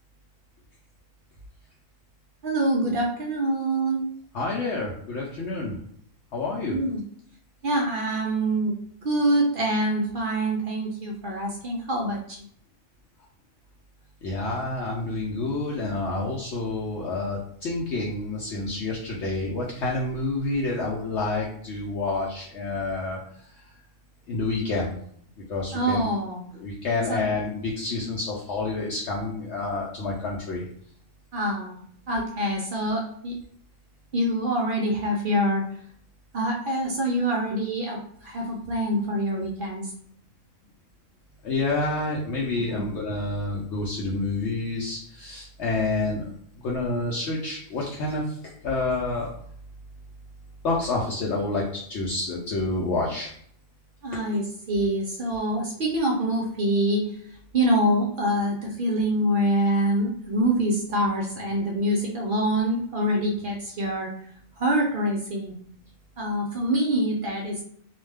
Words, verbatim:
Hello, good afternoon. Hi there, good afternoon. How are you? Mm, Yeah, I'm good and fine. Thank you for asking. How about you? Yeah, I'm doing good, and I also uh, thinking since yesterday what kind of movie that I would like to watch uh, in the weekend because we can Oh, weekend so and big seasons of holiday is coming uh, to my country. ah, okay. So y- you already have your uh, uh, so you already uh, have a plan for your weekends. Yeah, maybe I'm Mm. gonna go to the movies and gonna search what kind of uh, box office that I would like to choose uh, to watch. I see. So speaking of movie, you know, uh, the feeling when a movie starts and the music alone already gets your heart racing. Uh, for me, that is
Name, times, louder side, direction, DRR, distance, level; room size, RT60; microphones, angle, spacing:
voice 1, 2.4-4.1 6.7-7.0 7.6-8.8 9.0-12.4 25.7-26.4 27.1-27.2 31.3-31.8 32.1-33.3 34.1-35.6 36.3-39.9 42.7-42.9 54.0-57.2 57.5-64.1 64.6-65.6 66.2-67.6, right 1 dB, 70° right, -1 dB, 0.5 m, -25 dB
voice 2, 4.3-5.7 6.3-6.8 14.2-23.2 24.3-24.9 25.5-26.0 26.5-30.7 41.4-46.2 46.6-49.3 50.6-53.3, left 2 dB, 65° left, -4 dB, 0.8 m, -28 dB
2.4 x 2.2 x 3.3 m, 0.63 s
omnidirectional pair, 1.4 m